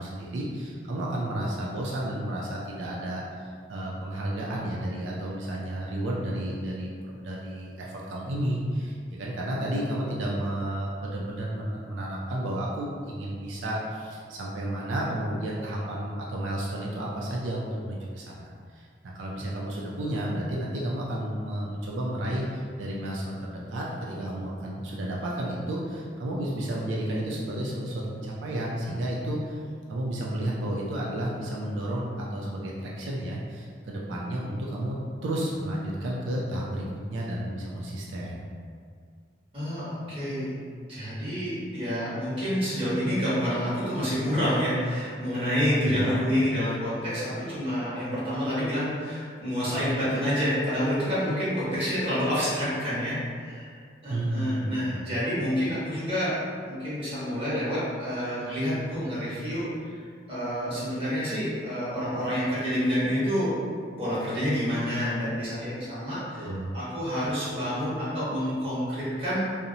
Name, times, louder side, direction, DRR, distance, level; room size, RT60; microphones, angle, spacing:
voice 1, 0.0-18.9 19.1-29.6 29.9-36.8 37.1-38.4 45.8-46.1 54.1-55.0 66.4-66.7, right 1 dB, 85° right, -4 dB, 0.3 m, -32 dB
voice 2, 39.5-40.6 40.9-53.7 54.0-63.5 64.0-69.4, equal, 30° right, -11 dB, 1.0 m, -28 dB
2.5 x 2.0 x 2.7 m, 2.1 s
head